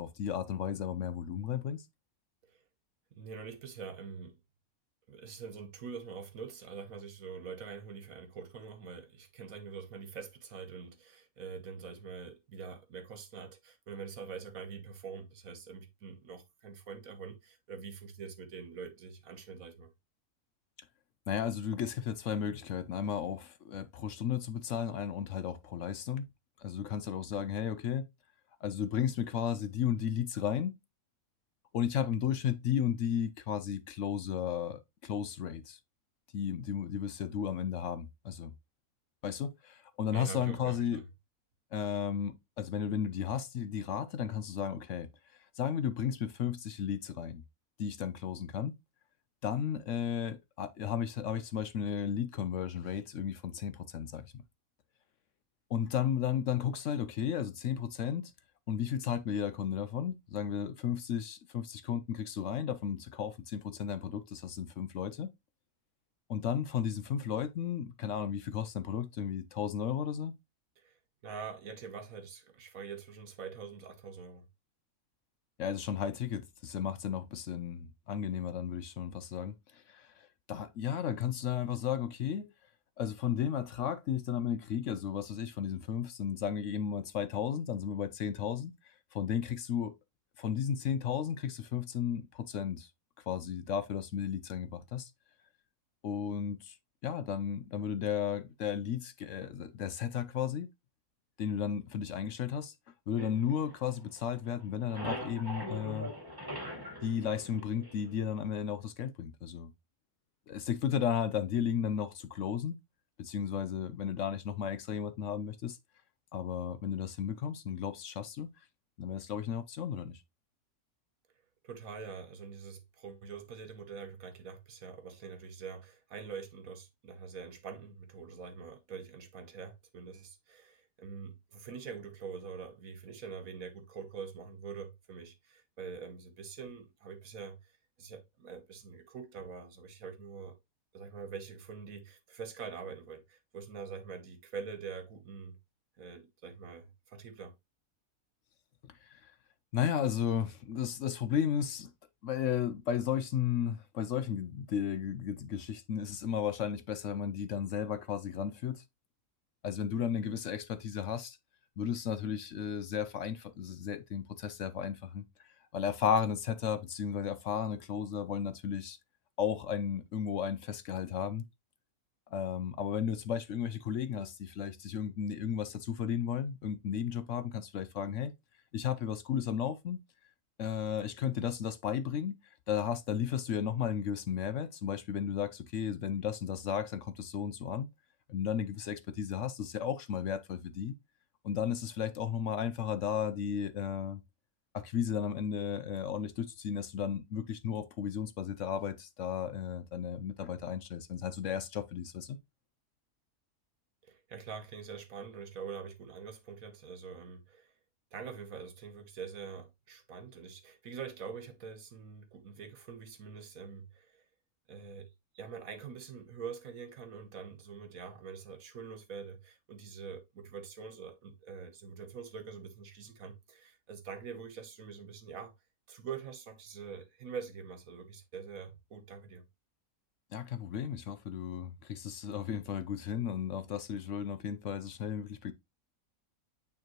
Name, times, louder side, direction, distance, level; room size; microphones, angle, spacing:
voice 1, 0.0-1.9 21.3-26.3 26.6-28.1 28.6-30.7 31.7-35.8 36.3-38.5 39.2-41.0 41.7-45.1 45.6-47.4 47.8-48.7 49.4-54.4 55.7-58.3 58.7-65.3 66.3-70.3 75.6-82.5 83.0-89.9 90.4-92.9 93.3-95.1 96.0-96.8 97.0-100.7 101.4-102.8 103.1-106.1 107.0-109.7 110.5-112.8 113.2-115.8 116.3-118.7 119.0-120.2 148.8-149.3 149.7-151.9 152.2-158.8 159.6-161.4 161.8-169.0 169.4-171.4 172.3-178.3 178.7-180.0 180.6-182.4 182.7-187.9 188.3-190.9 191.4-194.2 194.7-202.4 230.3-235.5, left 8 dB, 65° left, 0.9 m, -34 dB
voice 2, 3.1-4.4 5.1-19.9 40.1-41.0 70.8-71.0 71.2-74.5 121.6-140.6 140.9-145.6 146.0-147.5 204.0-207.7 208.1-214.2 214.7-225.5 225.9-229.4, right 6 dB, 70° right, 1.4 m, -45 dB
sound 1, 103.2-104.3 104.6-108.3, equal, 15° right, 2.2 m, -42 dB
9.0 x 3.6 x 3.0 m
omnidirectional pair, 1.5 m